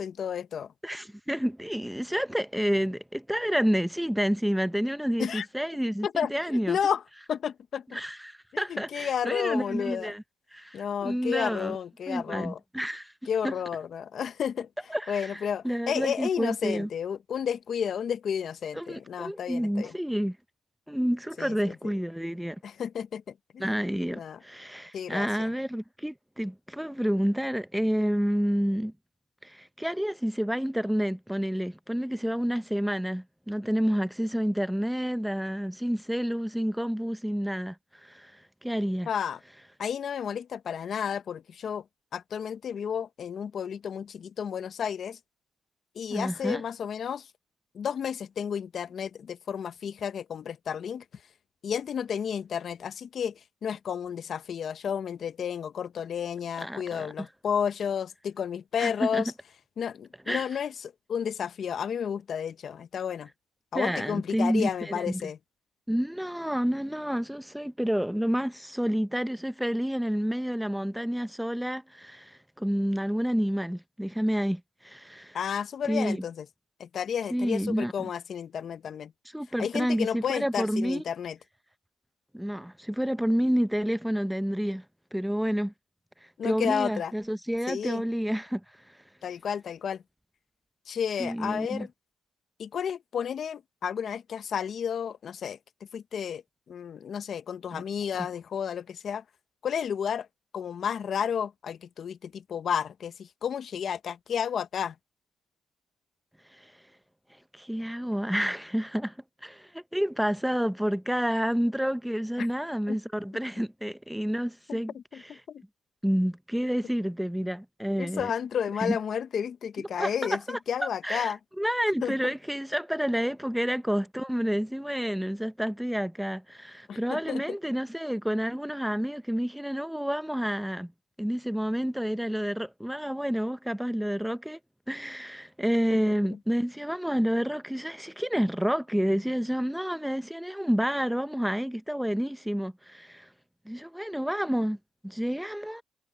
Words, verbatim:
en todo esto? Sí, ya te, eh, está grandecita encima, tenía unos dieciséis, diecisiete años. ¡No! ¡Qué No era garrón, una boluda! nena. No, qué No, garrón, qué muy mal. garrón. Qué horror, ¿no? Bueno, pero La es verdad es- que es fue feo. inocente, u- un descuido, un descuido inocente. No, está bien, está Mm, bien. Sí, un súper Sí, sí, sí. descuido, diría. Ay, Dios. No, qué A gracia. ver, ¿qué te puedo preguntar? Em, ¿qué harías si se va a internet? Ponele, ponele que se va una semana. No tenemos acceso a internet, a- sin celu, sin compu, sin nada. ¿Qué harías? Ah, ahí no me molesta para nada porque yo actualmente vivo en un pueblito muy chiquito en Buenos Aires y hace Ajá, más o menos dos meses tengo internet de forma fija que compré Starlink y antes no tenía internet, así que no es como un desafío. Yo me entretengo, corto leña, cuido los ah, pollos, estoy con mis perros. No, no, no es un desafío. A mí me gusta, de hecho, está bueno. A vos te ya, te es complicaría, me indiferente. parece. No, no, no, yo soy, pero lo más solitario, soy feliz en el medio de la montaña sola con algún animal. Déjame ahí. Ah, súper bien Sí, entonces. Estaría, estaría sí, súper no, cómoda sin internet también. súper Hay gente que tranqui. no Si puede fuera estar por sin mí, internet. no, si fuera por mí ni teléfono tendría. Pero bueno, te No queda obliga, otra. la sociedad te Sí, obliga. tal cual, tal cual. Che, Sí, a obvio. ver, ¿y cuál es, ponele, alguna vez que has salido, no sé, que te fuiste, mm, no sé, con tus amigas, de joda, lo que sea? ¿Cuál es el lugar como más raro al que estuviste, tipo bar? Que decís, ¿cómo llegué acá? ¿Qué hago acá? ¿Qué hago? He pasado por cada antro que ya nada me sorprende y no sé mm, qué decirte, mira. Esos eh, antros de mala muerte, viste, que caes y decís, ¿qué hago acá? Mal, pero es que ya para la época era costumbre decir, bueno, ya está, estoy acá. Probablemente, no sé, con algunos amigos que me dijeran, uh, vamos a... En ese momento era lo de... Ro- Ah, bueno, vos capaz lo de Roque. Eh, me decía, vamos a lo de Roque. Y yo decía, ¿quién es Roque? Decía yo, no, me decían, es un bar, vamos ahí, que está buenísimo. Y yo, bueno, vamos. Llegamos.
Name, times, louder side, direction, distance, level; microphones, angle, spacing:
voice 1, 0.0-0.7 5.2-5.5 6.0-6.3 6.7-7.0 7.3-8.0 8.5-10.1 10.7-12.6 13.3-14.7 15.1-19.9 21.4-21.9 22.6-23.6 24.1-24.4 24.9-25.5 39.1-39.4 39.8-41.8 42.1-45.2 45.9-47.3 47.7-51.0 51.6-53.3 53.6-59.3 59.8-63.3 63.7-65.4 75.3-76.4 76.8-79.1 79.6-81.4 86.4-87.1 87.7-88.0 89.2-90.0 90.9-91.9 92.6-95.6 95.9-96.4 96.7-99.2 99.6-100.3 100.5-104.9 112.4-112.5 112.9-113.0 114.7-114.8 115.1-115.6 118.0-121.4 122.0-122.1 126.9-127.6 135.9-136.1, left 8 dB, 55° left, 0.9 m, -32 dB
voice 2, 0.8-6.8 7.9-10.2 10.5-11.8 12.1-13.1 13.4-13.6 14.9-16.9 18.7-20.4 20.9-22.6 23.6-28.9 29.4-37.8 38.0-38.3 38.6-39.1 46.1-46.6 56.6-57.1 58.8-59.2 60.3-60.4 63.7-65.2 65.9-75.4 75.8-76.2 77.3-78.1 79.3-81.0 82.3-84.8 85.1-85.7 86.4-88.6 91.2-91.9 97.7-97.8 98.2-98.3 106.6-106.7 107.5-109.1 109.4-115.4 116.0-118.3 118.8-119.0 120.0-120.6 121.0-130.9 131.2-134.6 134.9-143.3 143.7-144.8 145.0-145.8, equal, 5° right, 0.8 m, -29 dB
cardioid pair, 90°, 0 cm